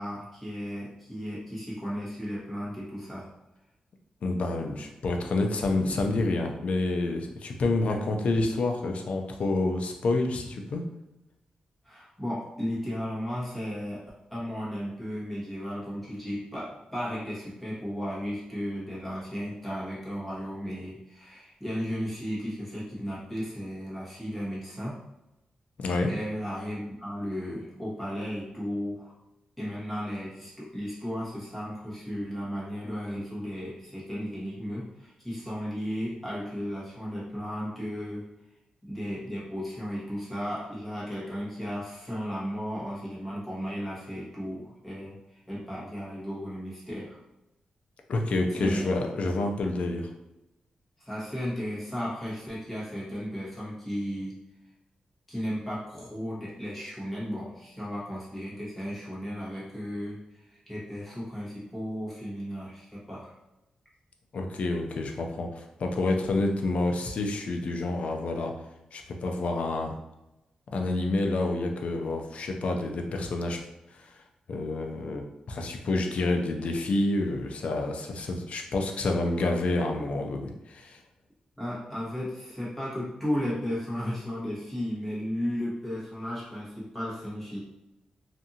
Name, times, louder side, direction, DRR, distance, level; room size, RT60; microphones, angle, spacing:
voice 1, 0.0-3.3 11.8-25.0 26.1-29.1 29.6-38.3 38.8-47.2 48.5-48.9 51.0-54.4 55.3-63.4 81.6-87.7, equal, 5° left, -8 dB, 1.2 m, -35 dB
voice 2, 4.2-10.8 25.8-26.1 48.1-50.1 64.3-68.5 68.9-69.9 70.7-73.6 73.9-74.2 74.5-81.0, left 2 dB, 60° left, 3 dB, 0.4 m, -28 dB
2.6 x 2.5 x 2.7 m, 0.92 s
wide cardioid pair, 135°, 2 cm